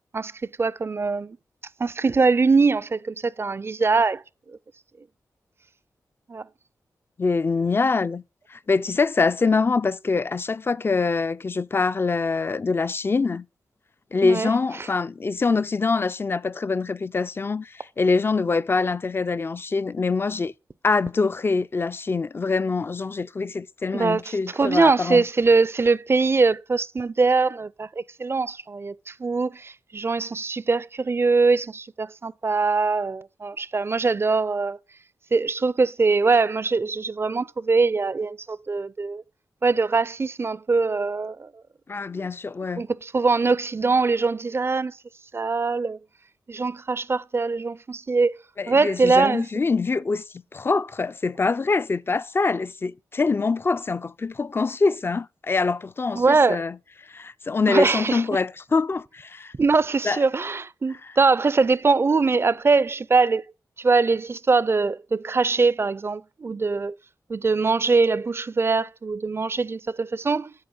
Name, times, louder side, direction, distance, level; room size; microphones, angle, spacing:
voice 1, 0.6-1.4 1.8-4.2 4.5-4.6 6.3-6.5 14.2-14.5 23.9-34.8 35.3-39.2 39.6-41.5 42.8-45.0 45.3-46.0 46.5-48.4 48.7-49.4 56.1-56.6 57.7-58.2 59.5-63.4 63.8-67.0 67.3-70.5, right 4 dB, 35° right, 0.4 m, -22 dB
voice 2, 7.2-8.2 8.5-13.4 14.1-20.5 20.8-25.2 41.9-42.8 48.6-56.8 57.0-59.5 60.0-60.2 61.0-61.1, left 4 dB, 35° left, 0.3 m, -24 dB
10.5 x 4.2 x 5.4 m
cardioid pair, 60°, 7 cm